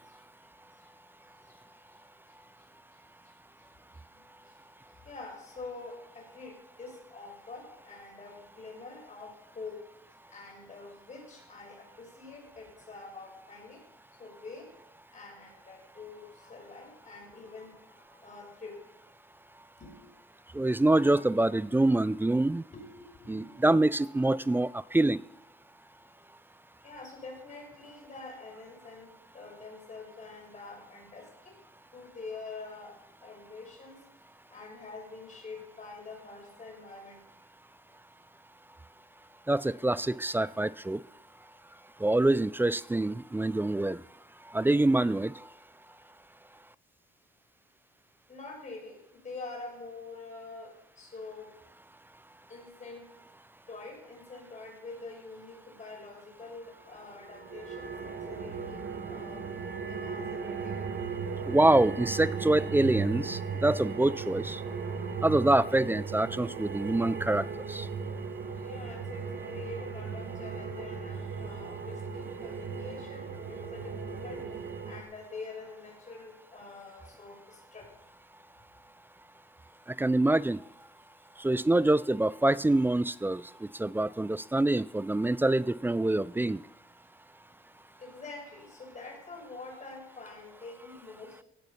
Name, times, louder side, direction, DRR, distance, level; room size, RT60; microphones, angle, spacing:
voice 1, 5.0-9.8 10.3-13.8 14.2-14.7 15.1-18.8 19.8-20.1 21.5-21.6 22.7-23.7 26.8-31.6 31.9-34.0 34.5-37.3 48.3-51.5 52.5-53.2 53.7-59.5 59.9-60.8 68.6-77.9 88.0-91.4, left 3 dB, 35° left, 0 dB, 6.0 m, -46 dB
voice 2, 20.5-22.6 23.3-25.2 39.5-41.0 42.0-44.0 44.5-45.3 61.5-64.6 65.2-67.4 67.7-67.9 80.0-80.6 81.4-83.4 83.8-86.6, right 2 dB, 10° right, 19 dB, 0.4 m, -25 dB
sound 1, 57.2-75.0, right 5 dB, 55° right, 1.5 m, -37 dB
16.5 x 6.8 x 5.8 m, 0.84 s
cardioid pair, 90°, 20 cm